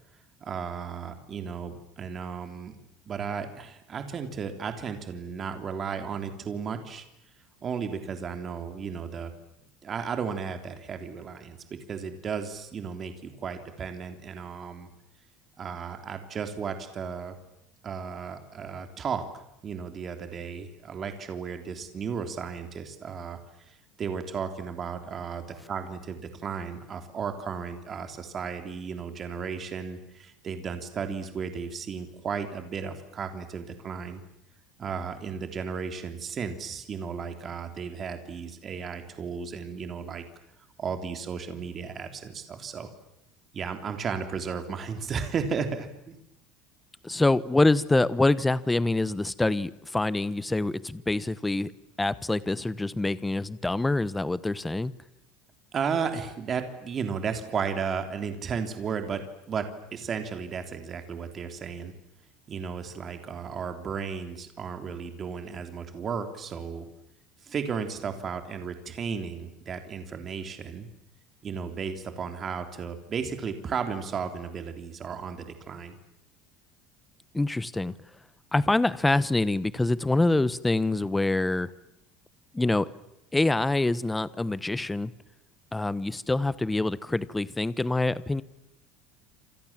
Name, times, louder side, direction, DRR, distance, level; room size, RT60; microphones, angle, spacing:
voice 1, 0.4-2.7 3.1-7.0 7.6-9.3 9.8-14.9 15.6-17.4 17.8-23.4 23.7-34.2 34.8-40.2 40.8-42.9 43.5-46.2 55.7-59.2 59.5-61.9 62.5-66.9 67.4-70.9 71.4-75.9, right 6 dB, 30° right, 7 dB, 3.4 m, -34 dB
voice 2, 47.0-51.7 52.0-54.9 77.3-78.0 78.5-81.7 82.5-82.9 83.3-85.1 85.7-88.4, left 2 dB, 10° left, 17 dB, 1.0 m, -25 dB
28.5 x 27.0 x 7.4 m, 0.84 s
cardioid pair, 150°, 0 cm